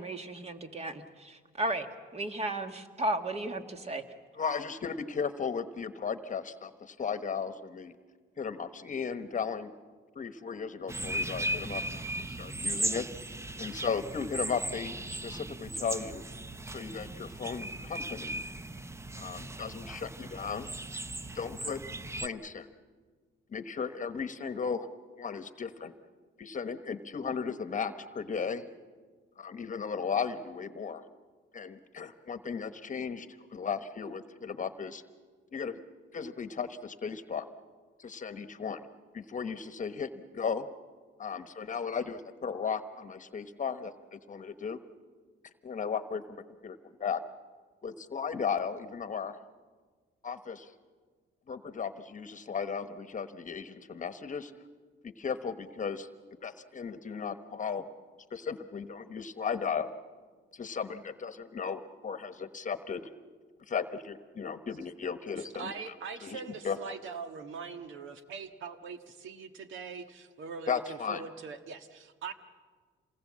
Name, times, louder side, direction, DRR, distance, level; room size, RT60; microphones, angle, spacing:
voice 1, 0.0-1.9 2.1-4.0, right 1 dB, 30° right, 6 dB, 2.0 m, -34 dB
voice 2, 4.3-7.9 8.4-9.7 10.1-13.1 13.6-16.2 16.7-18.4 19.2-20.7 21.3-21.8 22.2-22.7 23.5-24.9 25.2-25.9 26.4-28.7 29.4-31.1 31.5-35.0 35.5-35.8 36.1-37.5 38.0-38.9 39.1-40.7 41.2-44.8 45.6-47.2 47.8-49.4 50.2-50.7 51.5-54.5 55.0-56.1 56.4-57.8 58.3-59.9 60.5-63.1 63.7-65.9 66.2-66.8 70.7-71.3, left 6 dB, 40° left, 10 dB, 1.1 m, -36 dB
sound 1, 10.9-22.3, right 1 dB, 15° right, 0.6 m, -37 dB
voice 3, 65.4-72.3, right 5 dB, 80° right, 8 dB, 1.6 m, -42 dB
27.5 x 20.0 x 7.5 m, 1.5 s
cardioid pair, 90°, 20 cm